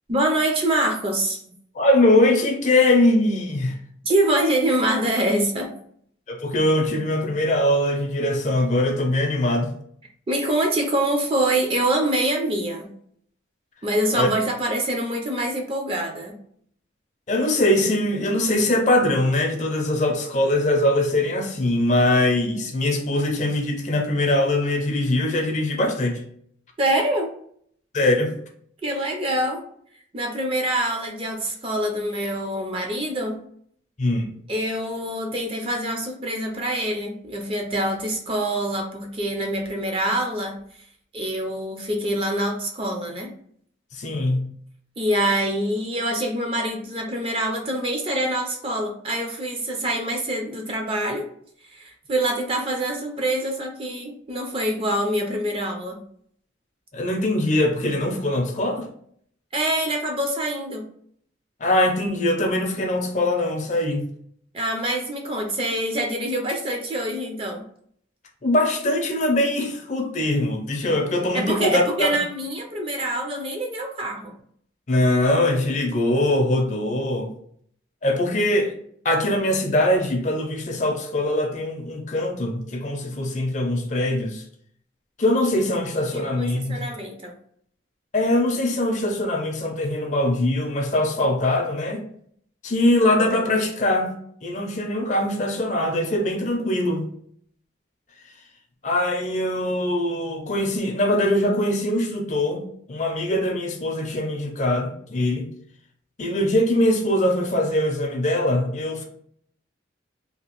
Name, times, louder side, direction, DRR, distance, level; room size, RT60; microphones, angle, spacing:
voice 1, 0.1-1.4 4.0-5.8 10.3-12.9 13.8-16.4 26.8-27.3 28.8-29.6 30.1-33.4 34.5-40.6 41.1-43.3 45.0-51.3 51.6-56.0 59.5-60.9 64.5-67.6 71.3-74.4 86.1-87.3, right 1 dB, 30° right, 2 dB, 0.5 m, -25 dB
voice 2, 1.7-3.8 6.3-9.7 14.1-14.3 17.3-26.2 27.9-28.4 34.0-34.3 43.9-44.5 56.9-58.9 61.6-64.1 68.4-72.2 74.9-77.3 78.0-78.7 79.0-84.4 85.2-86.9 88.1-92.0 92.6-94.1 94.4-97.0 98.8-105.5 106.2-109.0, left 1 dB, 40° left, 2 dB, 0.5 m, -22 dB
2.9 x 2.4 x 2.9 m, 0.64 s
head